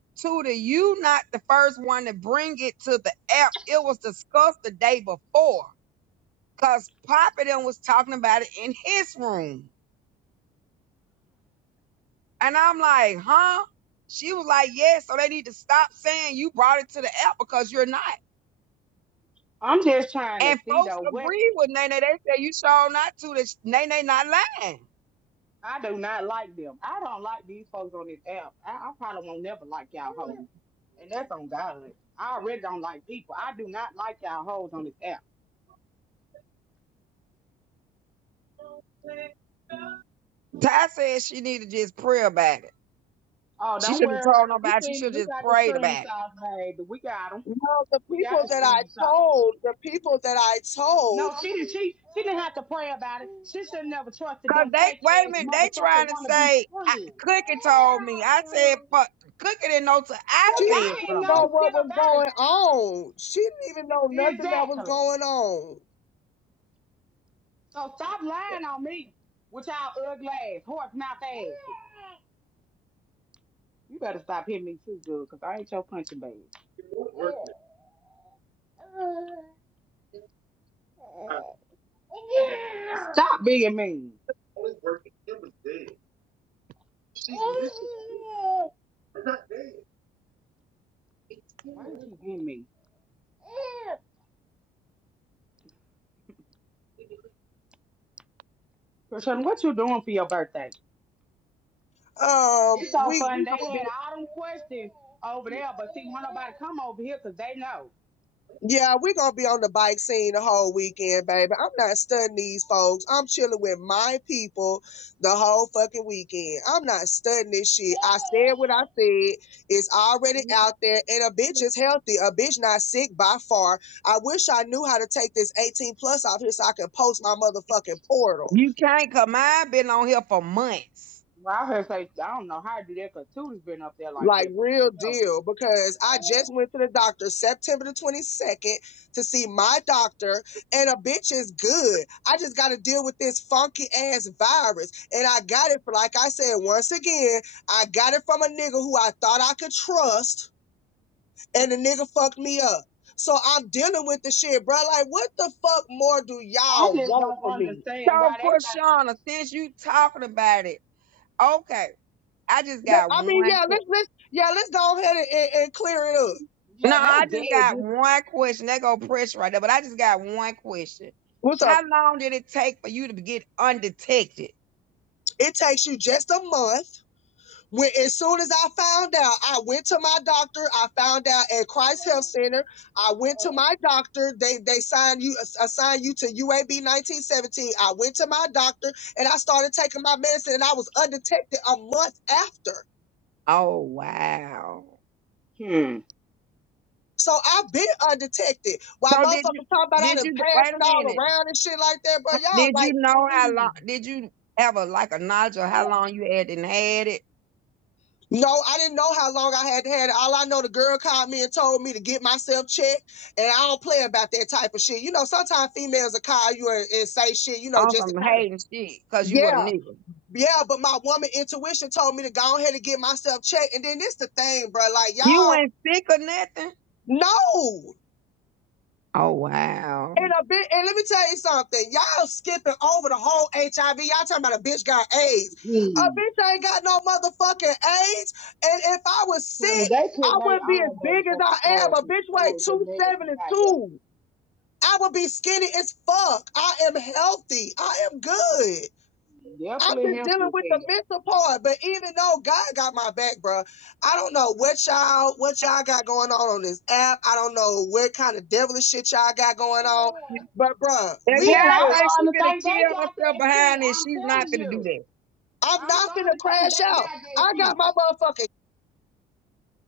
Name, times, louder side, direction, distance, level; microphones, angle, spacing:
voice 1, 0.2-1.2 1.5-5.7 6.6-6.8 7.1-9.6 12.4-13.7 14.1-18.2 20.4-20.9 21.2-24.8 38.6-39.3 39.7-40.0 40.5-42.6 43.8-46.0 54.5-59.1 59.4-61.2 76.9-77.3 81.3-81.4 84.6-85.0 85.3-85.9 87.2-87.4 88.1-88.2 89.2-89.7 91.6-92.1 105.5-105.6 120.4-120.5 128.5-130.8 158.1-160.8 161.4-161.9 162.5-163.8 166.8-171.1 171.6-174.5 193.5-194.8 199.1-199.6 200.0-201.2 202.5-204.3 204.6-207.2 217.8-219.8 225.2-226.7 229.1-230.2 249.5-249.6 260.3-260.4 261.3-262.1 262.7-265.0, right 14 dB, 55° right, 0.4 m, -22 dB
voice 2, 19.6-21.3 25.6-30.4 31.0-31.9 32.2-35.2 43.6-47.4 48.2-49.2 51.1-58.8 60.5-62.6 64.1-65.0 67.7-69.1 69.5-72.2 73.9-76.6 77.1-77.6 78.8-79.5 81.0-81.6 82.1-84.2 87.3-88.7 91.7-92.6 93.4-94.0 99.1-100.8 102.7-107.9 111.1-111.2 117.9-118.8 131.4-134.5 135.0-135.1 136.0-136.5 156.7-158.8 166.8-167.8 182.0-182.2 183.3-183.6 195.6-196.0 205.6-206.0 235.6-236.2 239.6-241.9 242.3-243.1 243.4-243.8 249.4-250.9 259.9-260.4 261.3-264.9 265.7-267.8, right 1 dB, 5° right, 1.6 m, -30 dB
voice 3, 47.5-51.3 60.6-60.8 61.3-65.8 102.2-103.4 103.7-103.9 108.6-119.4 119.7-128.5 134.2-150.5 151.5-152.8 153.2-157.3 157.6-157.7 162.9-164.1 164.3-166.4 171.4-171.8 175.4-176.8 177.5-192.8 197.2-203.6 208.3-218.4 219.2-219.7 220.3-225.6 227.1-227.9 230.2-235.5 236.0-239.9 240.2-243.9 244.8-248.9 249.8-260.1 260.6-261.9 265.6-267.1 267.4-268.5, left 8 dB, 40° left, 1.8 m, -22 dB
cardioid pair, 110°, 17 cm